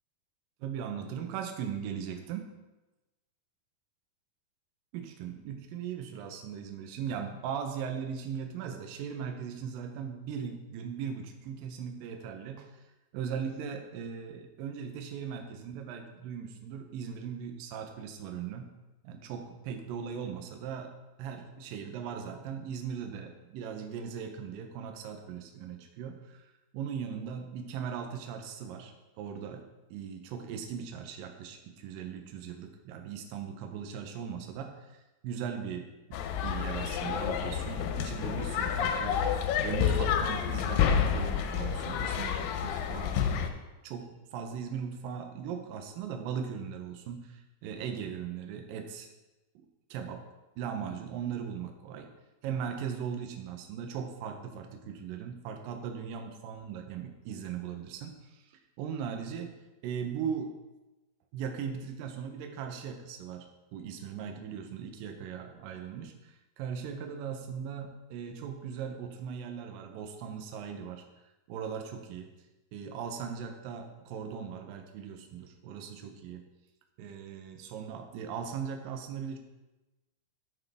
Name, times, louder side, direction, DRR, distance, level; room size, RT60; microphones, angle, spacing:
voice 1, 0.6-2.5 4.9-18.7 19.0-20.9 21.2-39.2 39.6-43.5 43.8-49.1 49.6-50.3 50.6-52.1 52.4-59.6 59.8-60.5 61.3-72.3 72.7-76.4 77.0-79.4, right 7 dB, 75° right, 4 dB, 2.4 m, -39 dB
sound 1, 36.1-43.5, left 8 dB, 80° left, 2.3 m, -29 dB
13.5 x 6.1 x 3.5 m, 1.1 s
omnidirectional pair, 4.2 m